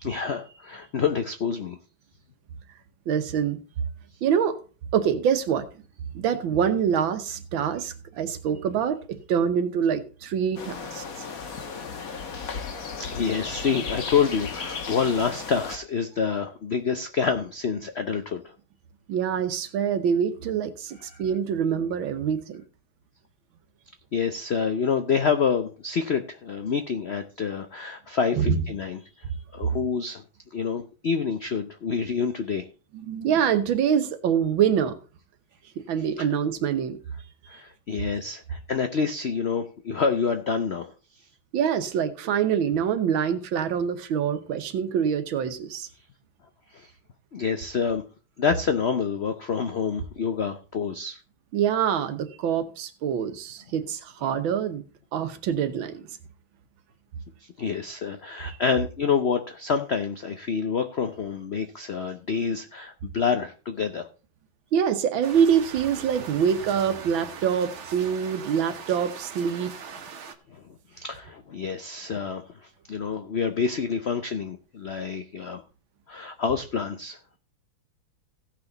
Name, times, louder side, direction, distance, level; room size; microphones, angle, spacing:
voice 1, 0.0-1.8 13.0-18.4 21.1-21.2 24.1-29.3 29.5-30.2 30.5-32.7 36.2-36.3 37.5-40.9 46.7-46.9 47.3-48.0 48.4-51.2 57.6-64.1 70.5-75.6 76.1-77.2, left 6 dB, 75° left, 0.5 m, -27 dB
voice 2, 3.1-3.6 4.2-4.6 4.9-5.7 6.2-9.0 9.3-11.0 19.1-22.6 28.4-28.6 32.9-35.0 35.9-37.0 37.5-37.6 41.5-45.9 51.5-54.8 55.1-56.1 64.7-69.7, right 8 dB, 80° right, 1.8 m, -25 dB
sound 1, 10.6-15.8, left 5 dB, 50° left, 1.5 m, -35 dB
Ambience Rain Heavy C, 65.2-70.4, right 6 dB, 50° right, 1.0 m, -41 dB
16.5 x 5.9 x 3.9 m
omnidirectional pair, 2.1 m